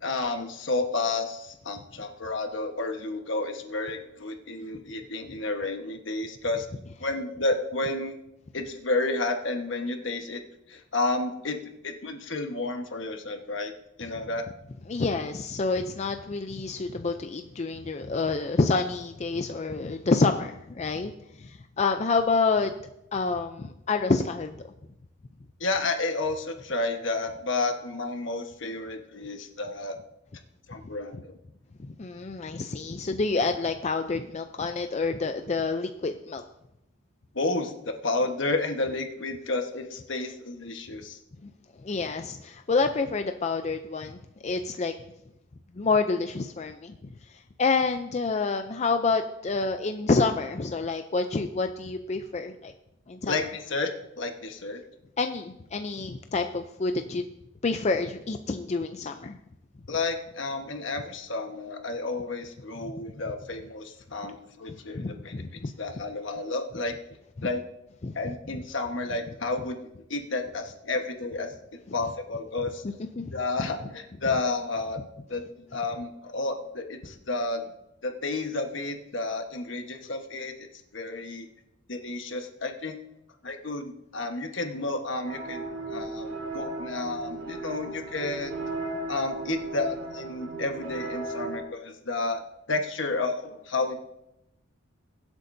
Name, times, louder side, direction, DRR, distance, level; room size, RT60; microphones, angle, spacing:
voice 1, 0.0-6.7 7.0-8.2 8.5-10.4 10.7-11.6 11.8-13.7 14.0-14.5 25.6-30.0 30.7-31.4 37.3-41.2 53.3-54.8 59.9-65.3 65.8-66.9 67.4-67.6 68.1-71.5 71.9-73.0 73.3-75.0 75.3-77.7 78.0-80.7 80.9-81.5 81.9-83.0 83.4-85.6 85.9-88.6 89.1-92.4 92.7-94.0, left 3 dB, 70° left, 4 dB, 1.3 m, -31 dB
voice 2, 14.9-21.1 21.4-22.7 23.1-24.5 32.0-36.4 41.4-41.5 41.8-44.9 45.7-47.0 47.6-52.7 53.1-53.4 55.2-57.2 57.6-59.4 64.9-65.7 67.4-67.5 68.0-68.1 73.2-73.4, left 3 dB, 35° left, 7 dB, 0.4 m, -28 dB
sound 1, 85.3-91.6, right 2 dB, 90° right, 3.3 m, -36 dB
22.5 x 8.1 x 2.7 m, 0.86 s
head